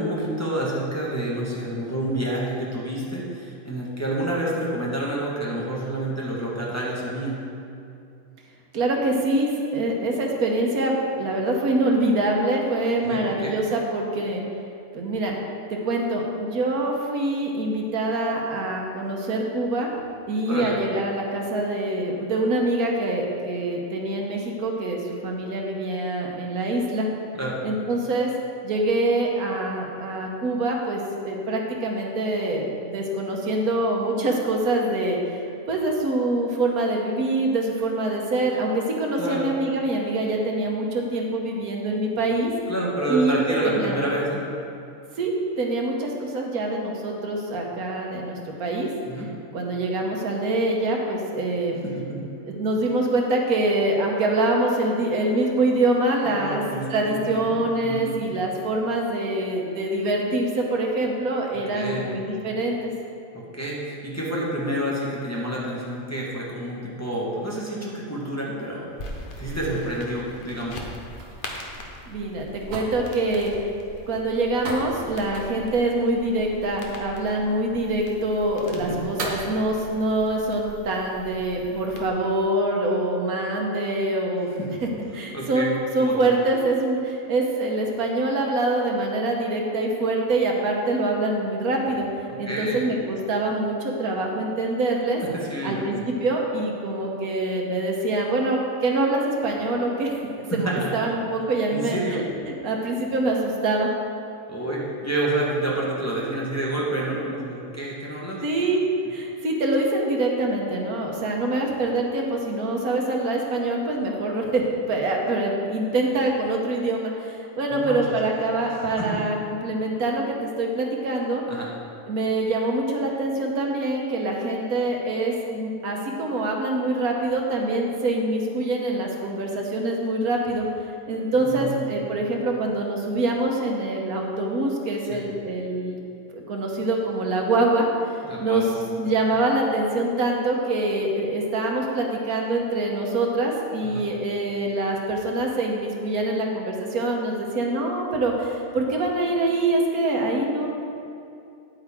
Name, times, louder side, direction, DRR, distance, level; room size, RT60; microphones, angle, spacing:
voice 1, 0.0-7.4 13.0-13.6 20.5-20.7 27.3-27.6 39.2-39.5 42.7-44.4 49.1-49.3 51.8-52.2 56.2-57.6 57.8-58.2 61.7-62.1 63.3-70.8 78.7-79.0 84.6-84.7 85.3-85.7 86.0-86.2 92.5-92.8 95.3-96.0 100.5-100.9 101.7-102.2 104.5-108.4 117.7-118.2 118.7-119.2 121.5-121.7 131.5-131.9 135.1-135.2 138.2-138.7 143.9-144.0, right 1 dB, 10° left, -6 dB, 1.3 m, -29 dB
voice 2, 8.7-14.4 14.9-15.4 15.7-19.9 20.3-27.1 27.6-28.3 28.6-35.4 35.7-42.5 43.1-43.4 43.6-44.0 45.2-45.3 45.6-48.9 49.5-51.8 52.5-56.6 56.9-62.9 72.1-73.5 74.1-92.1 92.4-95.2 95.6-103.9 108.4-108.8 109.1-121.4 122.1-130.6 131.1-136.0 136.3-137.9 138.4-138.7 139.0-150.7, right 2 dB, 90° right, 0 dB, 1.6 m, -25 dB
sound 1, 69.0-82.1, left 1 dB, 40° left, 1.1 m, -42 dB
sound 2, 70.8-79.5, right 2 dB, 65° right, 1.3 m, -39 dB
9.4 x 8.7 x 3.6 m, 2.6 s
omnidirectional pair, 1.5 m